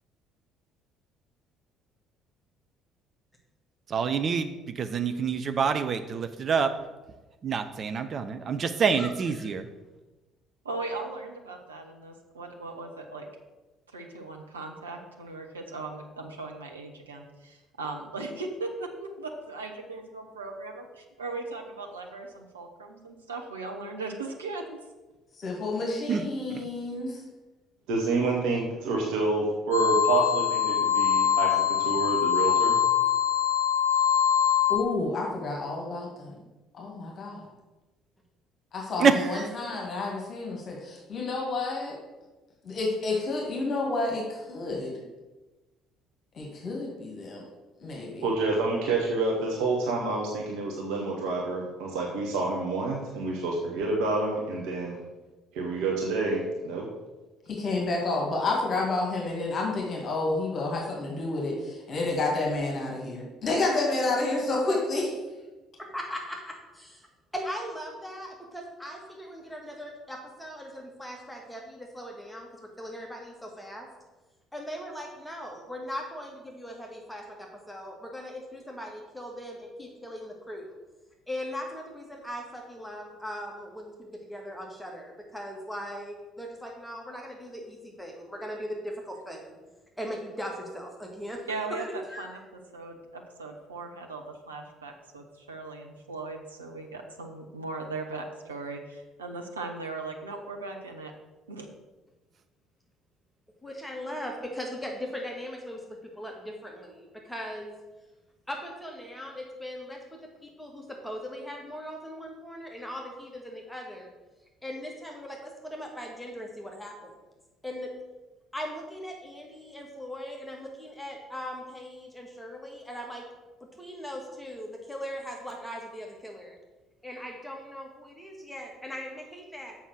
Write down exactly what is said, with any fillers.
It's all you need, because then you can use your body weight to lift it up. Not saying I've done it. I'm just saying it's easier. Well, we all learned about that in this, what what was it, like three two one Contact when we were kids? Oh, I'm I'm showing my age again. Um, like Isaac Asimov programming, where we talk about levers and fulcrums and stuff. We all learned it as kids. Simple machines. Does anyone think, or still, or possibly think it could be Isaac Couture, the realtor? Ooh, I forgot all about them. Oh my God. I saw him one time and I haven't seen him since. You know what? It it could you know what? It could. It could be them, maybe. Well, Jeff, I'm gonna catch you up. This whole time I was thinking it was a limo driver. I was like, we saw him once and we were supposed to forget about him, and then here we go today. Nope. He came back off, but I forgot about him, and then I'm thinking, oh, he will have something to do with it, and then they got that man out of here. They got that man out of here so quickly. And I love that, because I figured we'd get another episode and it's gonna be Flashback Deputy to slow it down because we're killing everybody so fast. And they were like, no, we're not going to give you a heavy flashback episode. We're going to introduce somebody, kill them, and keep killing the crew. And that's another reason I fucking love um, when these people get together on Shudder, because like they're just like, no, we're not going to do the easy thing. We're going to do the difficult thing and make you doubt yourself again. Yeah, we had that fun episode. Episode four had all the flashbacks with Shirley and Floyd, so we got some more of their backstory. And this time they were like, nope, we're back in it. Which I love, because we got different dynamics when we split people up differently. Because up until now, it's been, let's put the people who supposedly have morals in one corner and all the heathens in the other. And this time we were like, let's split them up by gender and see what happens. And the, I'm looking at Andy and Floyd, and I'm looking at um, Paige and Shirley, and I'm like, between those two, the killer has locked eyes with the other killer. And I don't know who it is yet. And I hate that.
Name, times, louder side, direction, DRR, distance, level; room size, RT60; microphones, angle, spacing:
voice 1, 3.9-6.7 7.4-9.7 26.1-26.7 39.0-39.5, right 6 dB, 40° right, 9 dB, 0.6 m, -27 dB
voice 2, 9.0-9.5 65.8-67.1 67.3-73.9 74.5-80.7 81.3-89.6 90.0-91.4 91.7-92.3 103.6-107.7 108.5-114.1 114.6-117.1 117.6-117.9 118.5-123.2 123.8-126.6 127.0-129.8, equal, 5° left, 0 dB, 1.7 m, -39 dB
voice 3, 10.6-13.3 13.9-24.8 91.5-92.4 92.7-101.1 101.5-101.7, right 3 dB, 80° right, 2 dB, 0.8 m, -38 dB
voice 4, 25.4-27.2 34.7-36.3 36.7-37.4 38.7-42.0 42.7-45.0 46.4-47.4 47.8-48.3 57.5-65.1, left 2 dB, 40° left, -1 dB, 2.0 m, -30 dB
voice 5, 27.9-32.8 48.2-55.0 55.5-56.9, right 3 dB, 60° right, -2 dB, 1.3 m, -28 dB
sound 1, 29.7-34.8, left 9 dB, 80° left, 0.7 m, -23 dB
7.2 x 5.6 x 6.5 m, 1.1 s
figure-of-eight pair, 55°, 0 cm